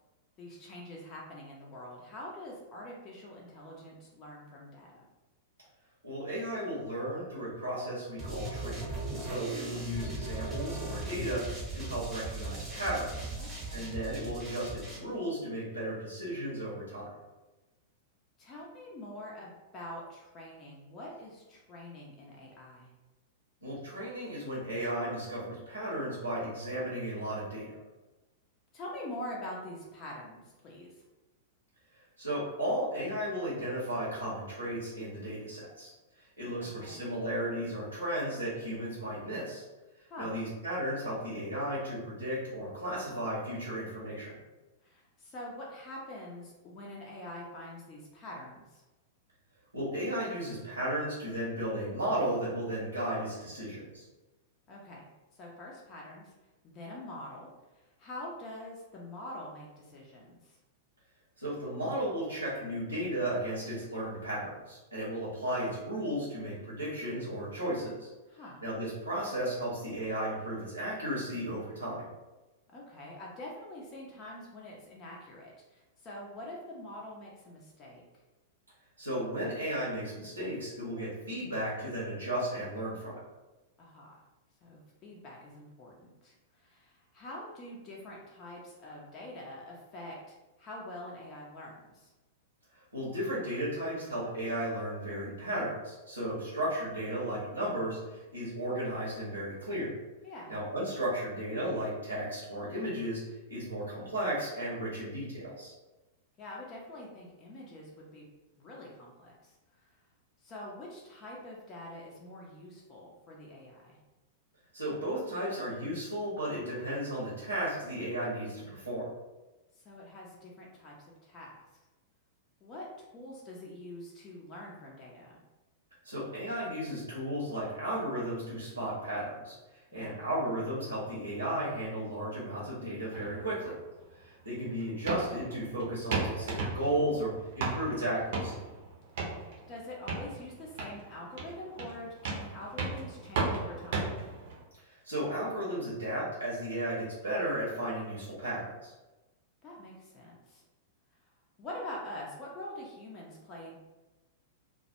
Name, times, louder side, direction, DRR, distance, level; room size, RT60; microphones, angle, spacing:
voice 1, 0.4-5.0 13.4-13.9 18.4-22.9 28.7-30.9 36.6-37.0 40.1-40.3 44.8-48.8 54.7-56.3 56.6-60.6 68.3-68.6 72.7-78.0 83.8-84.2 84.6-92.1 100.2-100.5 106.4-108.3 108.6-110.0 110.4-114.0 119.7-121.6 122.6-125.4 129.9-130.2 139.2-144.2 149.6-150.6 151.6-153.7, left 1 dB, 30° left, -3 dB, 0.6 m, -45 dB
voice 2, 6.0-8.9 9.2-13.3 13.7-17.1 23.6-27.7 32.2-35.9 36.4-39.6 40.2-44.3 49.7-54.0 61.4-68.1 68.6-72.0 79.0-83.2 92.9-99.9 100.5-105.7 114.7-119.1 126.0-133.7 134.1-138.6 144.8-148.9, right 1 dB, 90° right, -7 dB, 0.9 m, -34 dB
sound 1, 8.2-15.0, right 2 dB, 15° right, 0.8 m, -38 dB
sound 2, 133.1-144.6, right 3 dB, 55° right, 0.6 m, -37 dB
2.2 x 2.1 x 2.8 m, 1.1 s
figure-of-eight pair, 100°, 0 cm